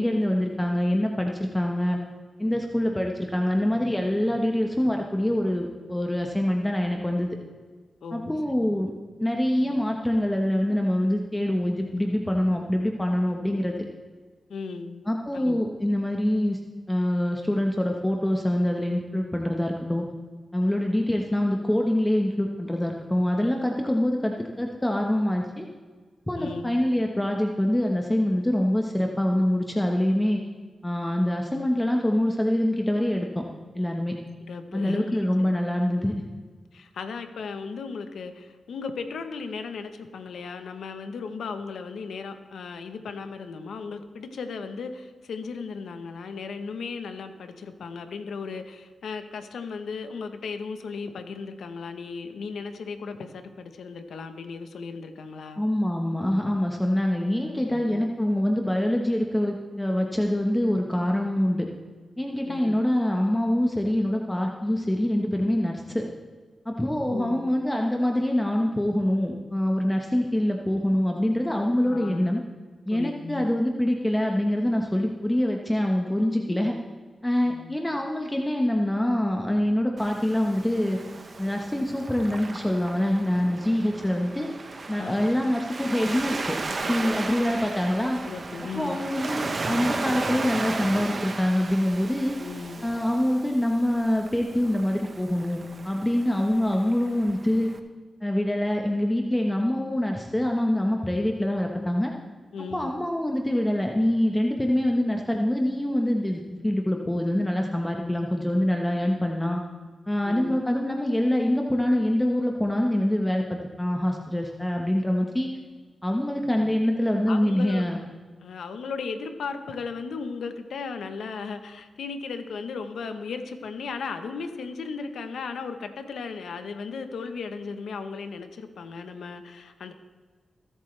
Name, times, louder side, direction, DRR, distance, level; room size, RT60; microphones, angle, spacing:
voice 1, 0.0-2.0 2.4-7.3 8.1-8.9 9.2-13.7 15.1-16.6 16.9-20.0 20.5-25.7 26.3-30.4 30.8-33.4 33.7-34.2 34.7-36.1 55.6-61.7 62.2-66.0 66.6-72.4 72.9-76.7 77.2-81.0 81.4-84.5 84.9-86.6 86.9-88.2 88.7-92.3 92.8-97.7 98.2-102.1 102.7-109.6 110.1-115.5 116.0-118.0, left 1 dB, 15° left, 1 dB, 1.2 m, -25 dB
voice 2, 8.0-8.8 14.5-15.0 15.3-15.8 26.3-26.9 34.5-35.5 35.9-36.2 36.7-55.6 57.7-58.1 62.5-62.8 67.1-67.5 71.8-72.3 72.9-73.5 76.5-76.7 77.4-77.8 85.0-85.3 87.9-89.0 92.4-92.8 102.5-102.9 110.2-110.6 116.4-116.7 117.3-117.8 118.4-129.9, left 5 dB, 85° left, 8 dB, 1.1 m, -36 dB
Waves surf, 80.0-97.8, right 3 dB, 50° right, 1.1 m, -35 dB
21.5 x 8.0 x 3.4 m, 1.4 s
cardioid pair, 45°, 0 cm